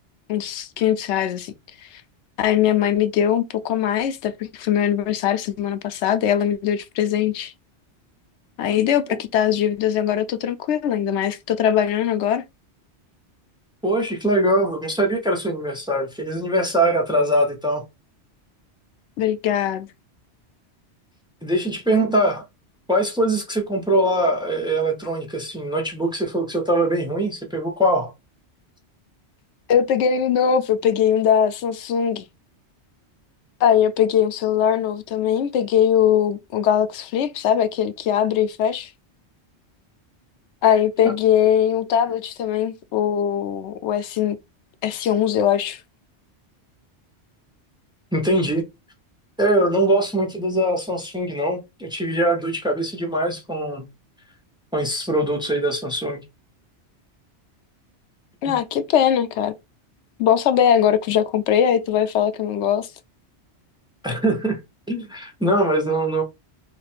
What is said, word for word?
uns quinhentos reais, assim. Aí minha mãe me deu um pouco a mais, até porque foi meu aniversário semana passada, e ela me deu de presente. Aí deu pra quitar as dívidas e agora eu tô tranquila, ainda mais que tô trabalhando agora. Poxa, que legal. Eu não sabia que era seu aniversário. Feliz aniversário atrasado, então. Obrigada. E deixa eu te perguntar, quais coisas que você comprou lá, é, eletrônicas, assim, notebook, você falou que o seu estava bem ruim, você pegou qual? Eu peguei um novo, eu peguei um da Samsung. Aí eu peguei um celular novo também, peguei o, o Galaxy Flip, sabe? Aquele que abre e fecha. Aí peguei um tablet também, o, o S, S onze, eu acho. Entendi. É, eu não gosto muito da Samsung, não. Eu tive já dor de cabeça demais com, com esses produtos aí da Samsung. Ah, que pena, cara. Bom saber agora que eu já comprei, aí tu vai falar que eu não gosto. Não, mas não, não.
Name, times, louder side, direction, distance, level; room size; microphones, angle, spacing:
voice 1, 0.3-1.5 2.4-7.5 8.6-12.4 19.2-19.9 29.7-32.2 33.6-38.9 40.6-44.4 44.8-45.8 58.4-59.5 60.2-62.9, left 9 dB, 80° left, 0.9 m, -21 dB
voice 2, 13.8-17.8 21.4-22.4 22.9-28.1 48.1-48.6 49.4-53.9 54.7-56.2 58.5-58.6 64.0-64.6 64.9-66.2, right 1 dB, 5° right, 0.8 m, -22 dB
3.1 x 2.4 x 4.3 m
omnidirectional pair, 1.2 m